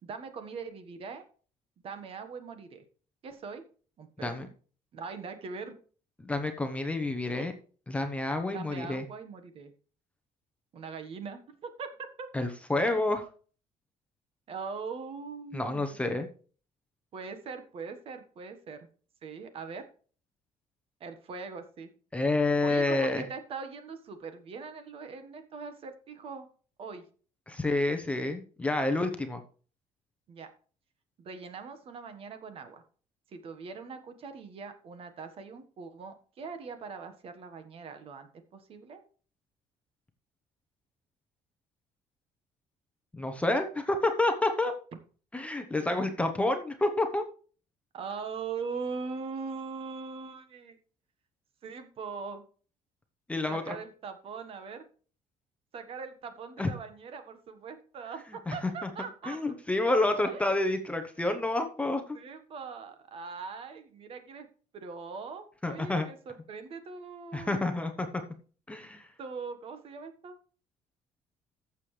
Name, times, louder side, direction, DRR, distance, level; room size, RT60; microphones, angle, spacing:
voice 1, 0.0-1.2 1.8-2.8 3.2-3.6 4.0-4.3 4.9-5.7 7.3-7.4 8.5-9.7 10.7-12.3 12.7-12.9 14.5-16.0 17.1-18.9 19.2-19.8 21.0-21.9 22.6-26.5 26.8-27.0 30.3-30.5 31.2-32.8 33.3-39.0 47.9-50.8 51.6-52.4 53.5-54.8 55.7-59.4 60.1-60.5 62.1-64.5 64.7-67.6 69.2-70.4, right 5 dB, 40° right, 9 dB, 1.5 m, -41 dB
voice 2, 6.2-7.5 7.9-9.0 12.3-13.2 15.5-16.3 22.1-23.2 27.5-29.4 43.1-44.7 45.3-47.3 53.3-53.7 56.6-56.7 58.5-58.6 59.3-62.2 65.6-66.1 67.3-68.1 68.7-69.1, left 2 dB, 10° left, 6 dB, 0.9 m, -29 dB
14.5 x 7.0 x 3.3 m, 0.40 s
cardioid pair, 160°, 14 cm